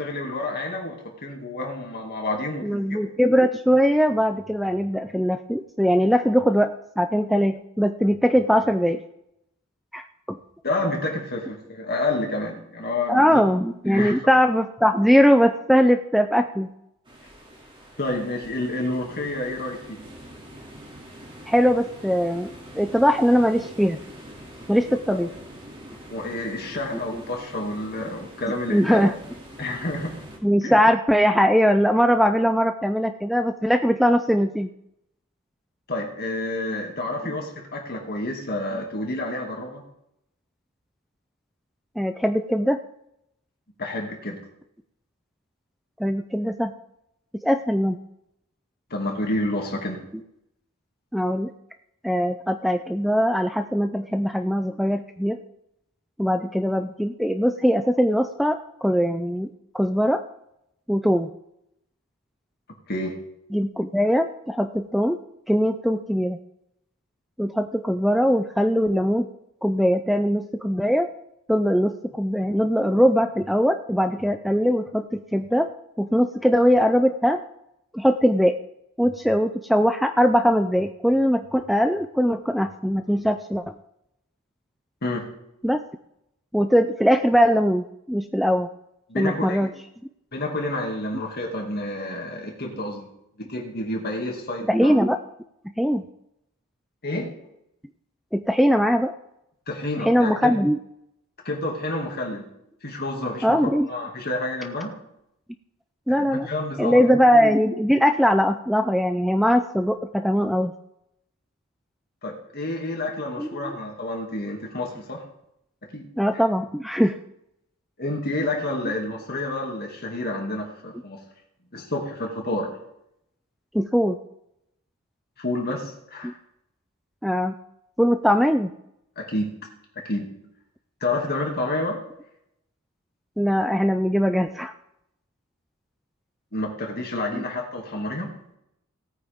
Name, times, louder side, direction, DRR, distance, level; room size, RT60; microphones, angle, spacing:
voice 1, 0.0-3.0 10.6-13.4 13.9-14.2 18.0-20.0 25.1-25.2 26.1-29.0 29.6-30.2 30.6-30.7 35.9-39.8 43.8-44.4 48.9-50.0 62.9-63.2 85.0-85.3 89.1-89.7 90.3-93.1 93.4-94.9 97.0-97.3 99.7-100.5 101.4-102.5 102.8-103.6 103.9-104.9 106.1-107.0 112.2-115.2 115.9-116.1 116.3-116.4 118.0-121.2 121.7-122.7 125.4-126.4 129.2-129.5 130.0-130.3 131.0-132.0 136.5-138.3, left 2 dB, 45° left, 1 dB, 2.4 m, -29 dB
voice 2, 2.6-9.0 9.9-10.0 10.3-10.4 13.1-16.7 21.5-24.0 24.7-25.3 27.1-27.2 28.7-29.1 30.4-34.7 42.0-42.8 46.0-46.7 47.4-48.0 51.1-51.5 52.0-55.4 56.2-59.5 59.7-60.2 60.9-61.3 63.5-65.2 65.5-66.4 67.4-69.3 69.6-71.1 71.5-75.7 76.0-77.4 77.9-78.6 79.0-83.6 85.6-85.8 86.5-88.7 89.2-89.7 94.7-95.2 95.8-96.0 98.3-99.1 100.0-100.8 103.4-103.9 106.1-106.5 106.8-110.7 113.4-113.7 116.2-117.1 123.7-124.2 126.2-126.3 127.2-127.5 128.0-128.7 133.4-134.7 137.3-137.4, equal, ahead, 8 dB, 0.4 m, -21 dB
sound 1, 17.0-30.4, equal, 25° right, 2.6 m, -44 dB
17.5 x 9.0 x 3.6 m, 0.80 s
head